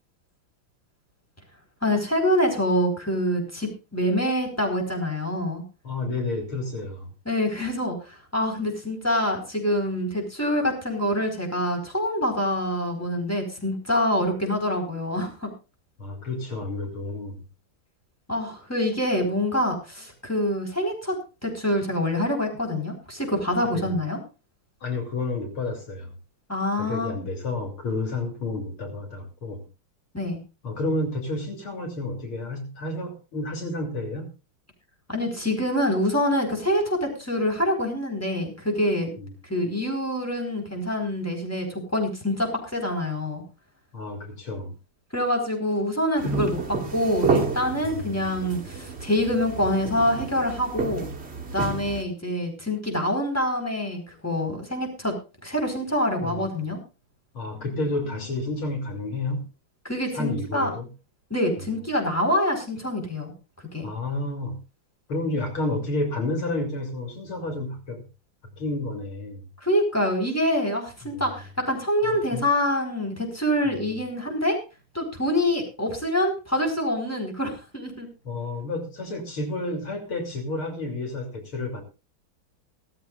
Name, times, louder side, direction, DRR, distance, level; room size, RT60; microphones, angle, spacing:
voice 1, 1.8-5.6 7.2-15.5 18.3-21.1 21.4-24.2 26.5-27.2 30.1-30.4 35.1-39.1 39.4-43.4 45.1-51.1 51.5-55.1 55.4-56.8 59.8-60.7 61.3-63.3 63.7-63.9 69.6-74.6 74.9-78.1, left 1 dB, 5° left, 3 dB, 4.7 m, -26 dB
voice 2, 5.8-7.1 16.0-17.4 23.6-24.0 24.8-26.1 26.8-29.6 30.6-34.3 39.2-39.3 43.9-44.7 47.8-48.2 51.6-52.0 56.2-56.7 57.3-59.5 60.2-60.9 61.6-61.7 63.8-64.6 65.1-68.1 68.4-69.4 71.1-71.2 72.1-72.5 73.6-73.9 78.2-81.8, left 2 dB, 80° left, 4 dB, 4.0 m, -31 dB
sound 1, 46.2-52.0, right 4 dB, 30° right, 2.4 m, -30 dB
18.0 x 14.0 x 2.5 m, 0.31 s
omnidirectional pair, 2.3 m